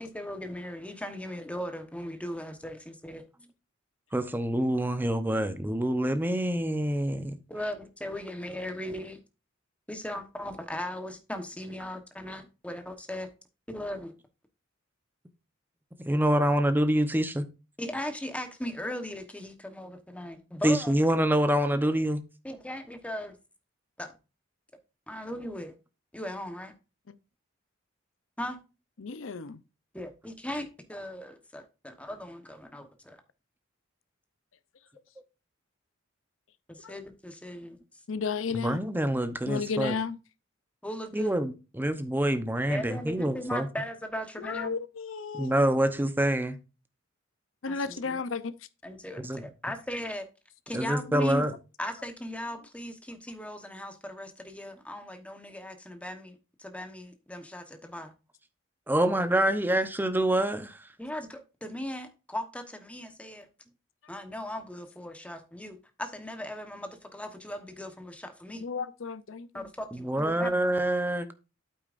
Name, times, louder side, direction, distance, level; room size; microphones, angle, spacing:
voice 1, 0.0-3.2 7.5-9.2 9.9-13.3 13.7-14.1 17.8-20.9 22.4-23.4 24.0-24.1 25.1-25.7 26.1-26.7 28.4-28.6 29.9-32.9 36.7-37.8 40.8-41.4 42.7-44.7 47.7-48.2 48.8-49.2 49.6-50.3 50.7-51.4 51.8-58.1 59.0-59.1 61.0-63.5 64.1-68.6 69.5-70.5, left 1 dB, 5° left, 1.1 m, -38 dB
voice 2, 4.1-7.4 16.0-17.5 20.6-22.2 38.5-39.9 41.1-43.7 45.3-46.6 50.7-51.5 58.9-60.8 69.9-71.3, right 1 dB, 10° right, 0.8 m, -26 dB
voice 3, 29.0-29.6 36.8-36.9 38.1-38.8 39.5-40.2 44.4-45.5 47.6-48.5 59.0-59.1 68.6-69.7, left 5 dB, 75° left, 0.6 m, -33 dB
8.6 x 8.5 x 2.5 m
head